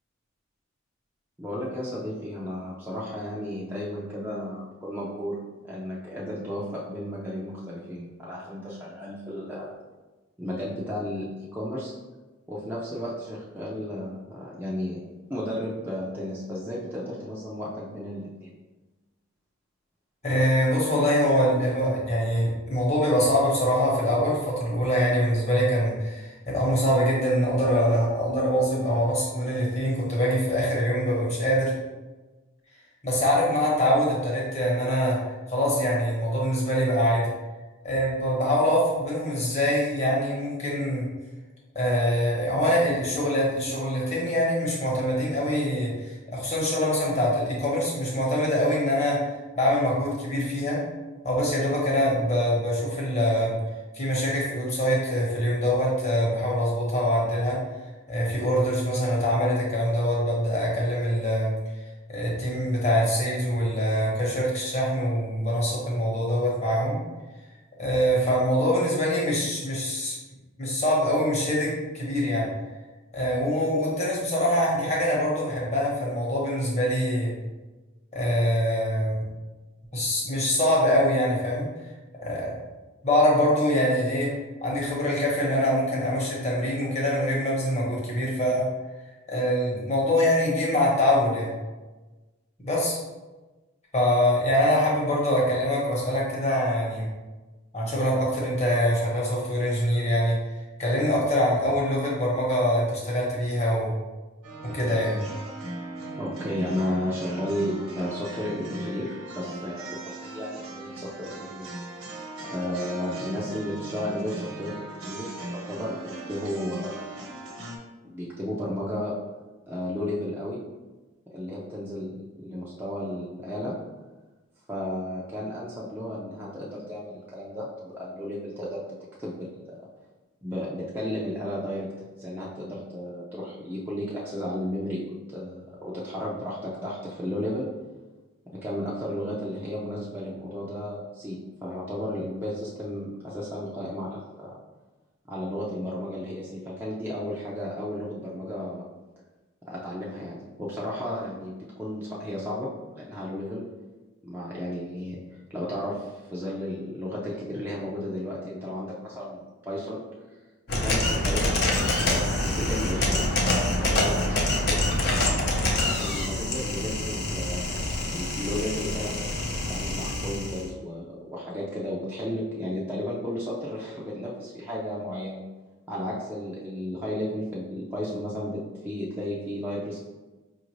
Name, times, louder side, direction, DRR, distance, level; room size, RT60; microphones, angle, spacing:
voice 1, 1.4-9.7 10.4-11.9 12.5-15.0 15.3-18.6 106.2-111.7 112.4-116.9 118.0-119.1 119.7-120.6 121.3-123.7 124.7-128.8 129.2-129.8 130.4-131.9 132.2-137.7 138.5-144.6 145.3-148.8 149.7-153.6 154.2-160.0 160.7-164.9 165.8-169.3 169.7-175.4 175.9-180.0, left 1 dB, 10° right, -6 dB, 0.4 m, -33 dB
voice 2, 20.2-31.7 33.0-35.2 35.5-37.3 37.8-41.0 41.7-50.8 51.2-53.5 53.9-57.6 58.1-61.5 62.1-67.0 67.8-70.2 70.6-72.5 73.1-77.3 78.1-79.2 79.9-81.7 82.2-82.5 83.0-84.3 84.6-88.7 89.3-91.5 92.6-93.0 93.9-97.1 97.7-100.4 100.8-103.9 104.7-105.2, equal, 30° left, -4 dB, 1.0 m, -24 dB
sound 1, 104.4-117.8, right 2 dB, 75° right, 1.1 m, -39 dB
sound 2, 160.7-170.6, left 1 dB, 50° left, 0.6 m, -26 dB
5.1 x 2.5 x 3.1 m, 1.2 s
head